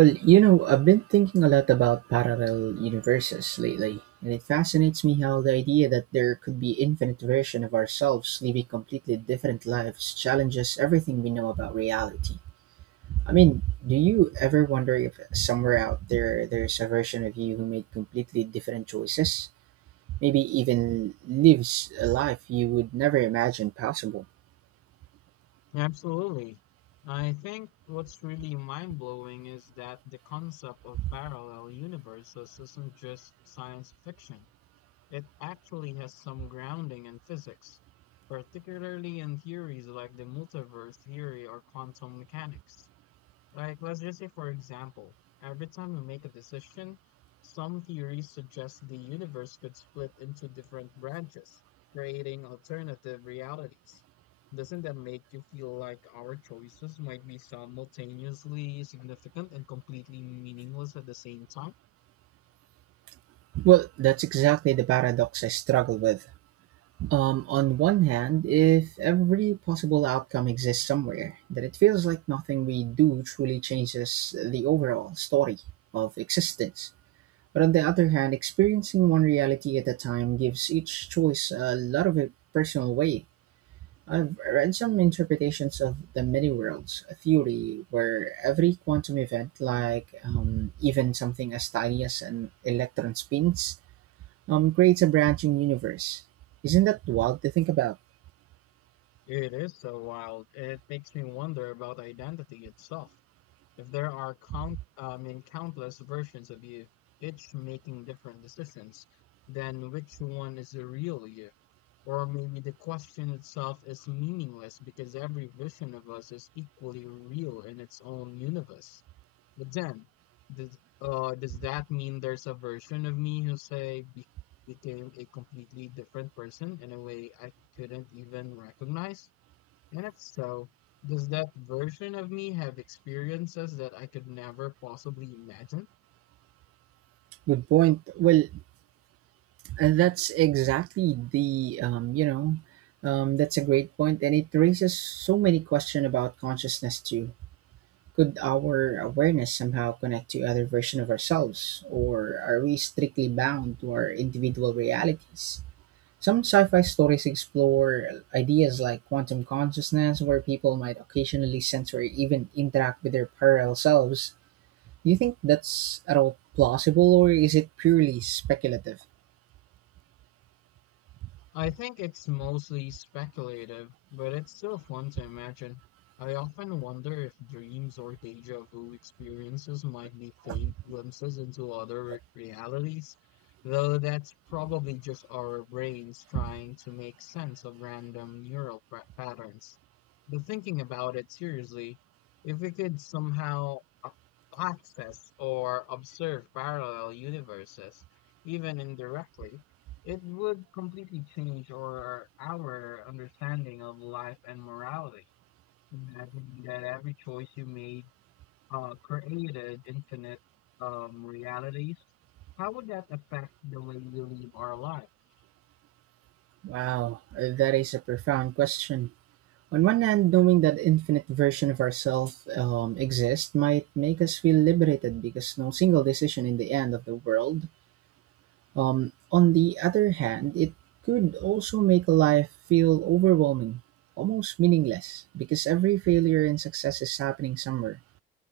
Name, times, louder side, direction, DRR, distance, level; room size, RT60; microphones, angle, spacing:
voice 1, 0.0-12.4 13.3-19.5 20.2-24.2 63.5-66.2 67.0-75.6 75.9-76.9 77.5-83.2 84.1-93.8 94.5-96.2 96.6-98.0 137.5-138.5 139.7-142.6 143.0-147.3 148.2-155.6 156.2-164.3 165.0-169.0 180.5-180.6 186.3-186.4 216.6-219.1 219.7-227.7 228.7-230.7 231.1-233.8 234.2-238.0, right 16 dB, 50° right, 0.5 m, -25 dB
voice 2, 25.7-26.6 27.0-34.4 35.1-37.8 38.3-42.8 43.5-45.1 45.4-47.0 47.4-51.6 51.9-54.0 54.5-61.7 99.3-103.1 103.8-106.9 107.2-109.0 109.5-111.5 112.0-119.0 119.6-120.1 120.5-124.2 124.7-127.5 127.8-129.3 129.9-130.7 131.0-135.9 171.5-175.8 176.2-183.1 183.6-189.8 190.3-192.0 192.4-194.1 194.5-198.0 198.4-199.6 200.0-205.2 205.9-208.1 208.7-210.4 210.8-212.0 212.6-215.1, left 25 dB, 70° left, 1.0 m, -37 dB
open air
hypercardioid pair, 60°, 29 cm